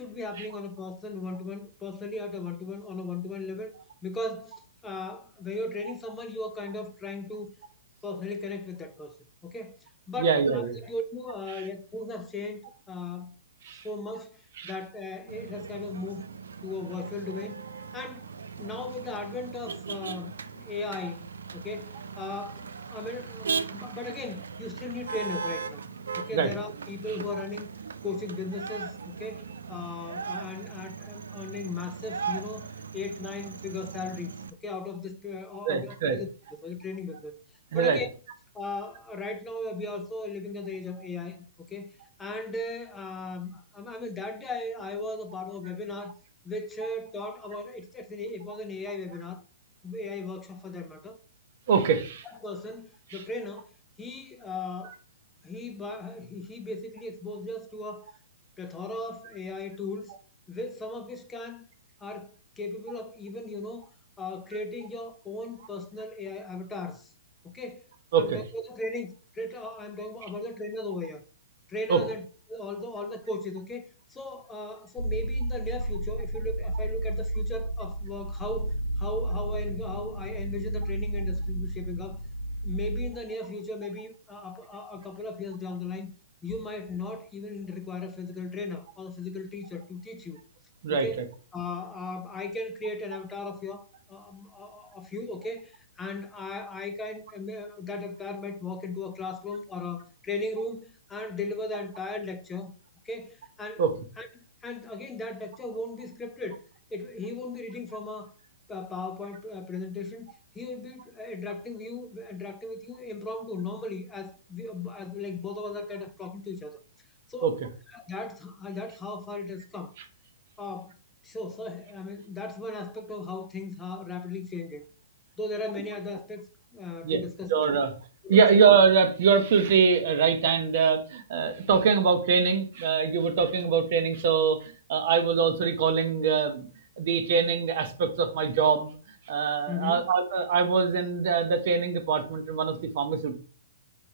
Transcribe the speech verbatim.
should be happening on a person one-to-one, personally at a one-to-one, on a one-to-one level, because uh, when you're training someone, you are kind of trying to personally connect with that person. Okay, but Yeah, yeah, uh, I yeah. told you, uh, like, things have changed uh, so much that uh, it has kind of moved to a virtual domain, and now with the advent of uh, A I, okay, uh, I mean, uh, but, but again, you still need trainers right now. Okay, there Right. are people who are running coaching businesses, okay, uh, and, and, and earning massive, you know, eight, nine figure salaries, okay, out of this, uh, out Right. of out of Right. this business, or the training business. But again, Right. uh, right now we are also living in the age of A I, okay, and uh, um, I I mean, that day I, I was a part of a webinar which uh, taught about, it's, it's an, it was an A I webinar, A I workshop for that matter. Okay. That person, the trainer, he uh, he ba- he he basically exposed us to a plethora of A I tools, which some of which can are capable of even, you know, uh, creating your own personal A I avatars. Okay, I'm talking Okay. about the training. tra- uh, I'm talking about the trainers over here, trainers Okay. and all the all the coaches. Okay, so uh, so maybe in the near future, if you look, if I look at the future of work, how how how I en- how I envision the training industry to be shaping up. Maybe in the near future, maybe a, a, a couple of years down the line, you might not even require a physical trainer or a physical teacher to teach you. Okay, Right. Right. uh, uh, I can create an avatar of your um, uh, of you. Okay, and I I can um, uh, that avatar might walk into a classroom or a training room and deliver the entire lecture. Okay, and Okay. and and again, that lecture won't be scripted. It He won't be reading from a uh, PowerPoint uh, presentation. He will be uh, interacting with you, interacting with you impromptu, normally, as we, as like both of us are kind of talking to each other. So Okay. that's that's how far it has come. Uh, so, so I mean, that's one aspect of how things are rapidly changing. Though there are many other aspects uh, to Yeah, discuss with you're you. uh, What do you yeah, think about? you're uh, you're absolutely uh, right. And uh, uh, talking about training, uh, you were talking about training, so uh, I was also recalling um the training aspects of my job. Uh, I, Mm-hmm. I, I was in the, the training department in one of the pharmaceuticals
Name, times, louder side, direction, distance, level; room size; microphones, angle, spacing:
voice 1, 0.0-3.7 4.0-7.5 8.0-9.2 9.4-9.8 10.1-13.4 13.7-16.2 16.6-17.6 17.9-18.3 18.6-21.3 21.5-25.9 26.2-27.7 28.0-34.4 34.6-36.3 36.6-37.3 37.7-38.1 38.5-41.9 42.2-46.1 46.4-49.4 49.8-51.2 52.2-53.7 54.0-54.9 55.4-58.1 58.6-60.1 60.5-61.6 62.0-63.9 64.2-67.1 67.4-67.8 68.2-71.2 71.7-82.2 82.6-86.1 86.4-90.4 90.9-91.2 91.5-102.7 103.0-103.8 104.2-106.6 106.9-108.3 108.7-116.8 117.3-117.5 117.9-119.9 120.6-121.0 121.2-124.8 125.4-126.5 126.7-127.8 128.2-128.6 139.7-140.1, left 2 dB, 10° left, 0.5 m, -37 dB
voice 2, 10.2-10.7 11.5-11.6 13.6-13.9 14.6-14.7 26.3-26.5 35.7-36.2 37.7-38.0 51.7-52.3 53.1-53.2 68.1-68.4 71.9-72.0 90.8-91.2 103.8-103.9 117.4-117.5 127.0-127.2 127.5-127.9 128.3-136.7 137.0-138.9 139.3-143.3, right 6 dB, 50° right, 0.7 m, -23 dB
Motor vehicle (road), 15.3-34.5, right 5 dB, 65° right, 0.4 m, -38 dB
sound 1, 75.0-83.1, right 1 dB, 75° left, 0.4 m, -32 dB
5.3 x 3.3 x 2.8 m
figure-of-eight pair, 115°, 0 cm